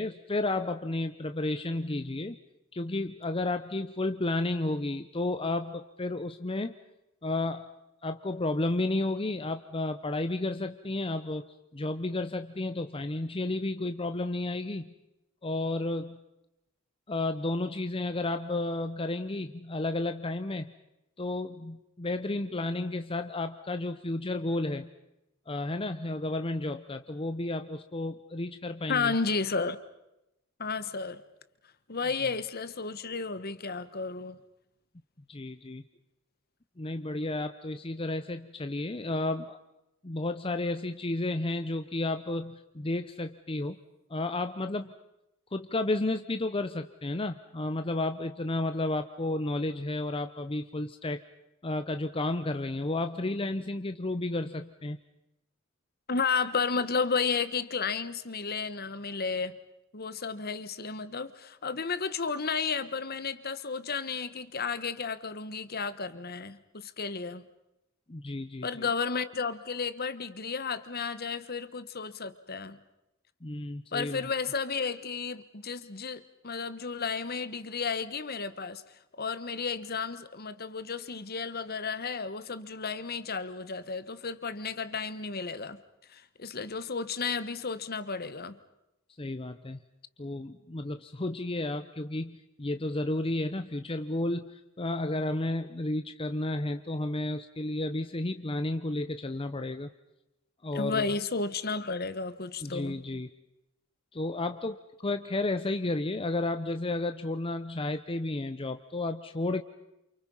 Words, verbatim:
फिर आप अपनी प्रिपरेशन कीजिए, क्योंकि अगर आपकी फुल प्लानिंग होगी तो आप फिर उसमें आ, आपको प्रॉब्लम भी नहीं होगी। आप पढ़ाई भी कर सकती हैं, आप जॉब भी कर सकती हैं, तो फाइनेंशियली भी कोई प्रॉब्लम नहीं आएगी। और दोनों चीज़ें अगर आप करेंगी अलग अलग टाइम में तो बेहतरीन प्लानिंग के साथ आपका जो फ्यूचर गोल है है ना गवर्नमेंट जॉब का, तो वो भी आप उसको रीच कर पाएंगे। हाँ जी सर, हाँ सर, वही है, इसलिए सोच रही हूँ अभी क्या करूँ। जी जी, नहीं बढ़िया, आप तो इसी तरह से चलिए। बहुत सारे ऐसी चीज़ें हैं जो कि आप देख सकती हो। आ, आप मतलब खुद का बिजनेस भी तो कर सकते हैं ना। आ, मतलब आप इतना मतलब आपको नॉलेज है और आप अभी फुल स्टैक का जो काम कर रही हैं वो आप फ्रीलांसिंग के थ्रू भी कर सकते हैं। हाँ, पर मतलब वही है कि क्लाइंट्स मिले ना मिले वो सब है, इसलिए मतलब अभी मेरे को छोड़ना ही है। पर मैंने इतना सोचा नहीं है कि क्या आगे क्या करूंगी, क्या करना है उसके लिए। जी जी पर गवर्नमेंट जॉब के लिए एक बार डिग्री हाथ में आ जाए फिर कुछ सोच सकते हैं। पर फिर वैसा भी है कि जिस जिस मतलब जुलाई में डिग्री आएगी मेरे पास, और मेरी एग्जाम्स मतलब वो जो सीजीएल वगैरह है वो सब जुलाई में ही चालू हो जाता है, तो फिर पढ़ने का टाइम नहीं मिलेगा। इसलिए जो सोचना है अभी सोचना पड़ेगा। सही बात है, तो मतलब सोचिए आप, क्योंकि ये तो ज़रूरी है ना। फ्यूचर गोल अगर हमें रीच करना है तो हमें उसके लिए अभी से ही प्लानिंग को लेकर चलना पड़ेगा और वही सोचना पड़ेगा कुछ तो। जी जी, तो आप तो खैर ऐसा ही करिए। अगर आप जैसे अगर छोड़ना चाहते भी हैं जॉब तो आप छोड़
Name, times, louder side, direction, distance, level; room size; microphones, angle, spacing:
voice 1, 0.0-2.4 2.7-6.7 7.2-7.7 8.0-11.4 11.7-14.9 15.4-16.2 17.1-20.7 21.2-24.9 25.5-29.1 35.3-35.8 36.8-39.6 40.0-43.8 44.1-44.9 45.5-51.2 51.6-55.0 68.1-68.9 73.4-74.2 89.2-89.8 90.2-99.9 100.6-101.2 102.6-103.3 104.1-109.6, left 2 dB, 25° left, 0.8 m, -32 dB
voice 2, 28.9-29.8 30.6-31.2 31.9-34.4 56.1-59.6 59.9-67.4 68.6-72.8 73.9-78.8 79.2-85.8 86.1-88.6 100.7-103.0, left 5 dB, 50° left, 1.4 m, -33 dB
29.0 x 28.5 x 5.5 m
head